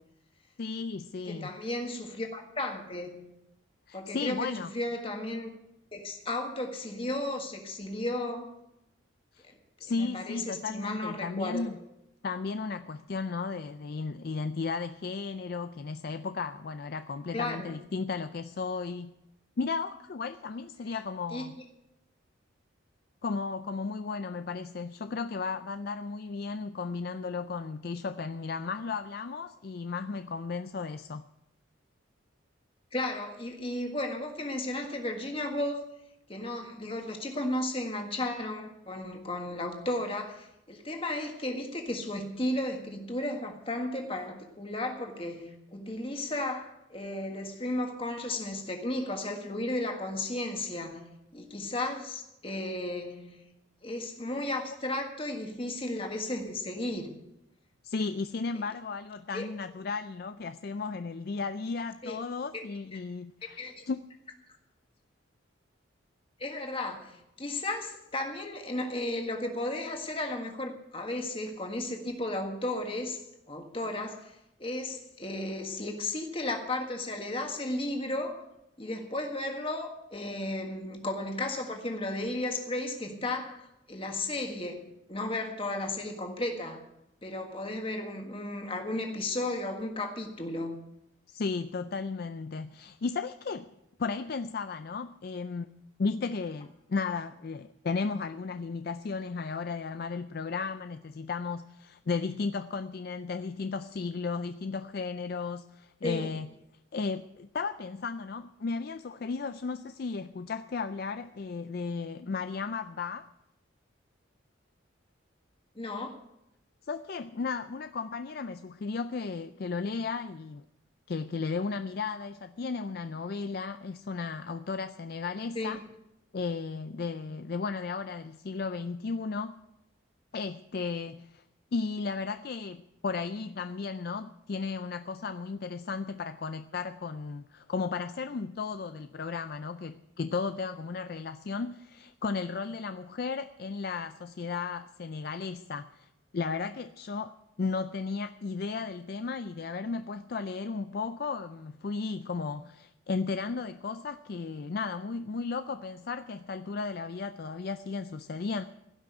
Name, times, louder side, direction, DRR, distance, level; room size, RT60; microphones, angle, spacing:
voice 1, 0.6-1.5 3.9-4.7 9.3-9.5 9.8-11.7 12.2-19.2 19.6-21.5 23.2-31.3 57.8-64.0 91.3-93.7 94.0-95.7 96.0-106.5 106.9-113.3 116.8-120.6 121.1-125.8 126.3-129.5 130.3-131.4 131.7-147.3 147.6-158.6, left 4 dB, 50° left, 11 dB, 0.4 m, -34 dB
voice 2, 1.3-3.3 3.9-5.5 5.9-8.5 9.9-11.7 17.3-17.8 20.9-21.0 21.3-21.4 32.9-35.8 36.3-51.1 51.3-53.4 53.8-57.1 59.3-59.5 62.0-62.2 62.5-62.6 62.9-63.0 63.6-63.8 66.4-73.2 73.5-78.4 78.8-84.8 85.1-86.8 87.2-90.8 106.0-106.3 115.7-116.2 125.5-125.8, left 1 dB, 25° left, 4 dB, 1.6 m, -34 dB
16.0 x 6.1 x 9.5 m, 0.87 s
head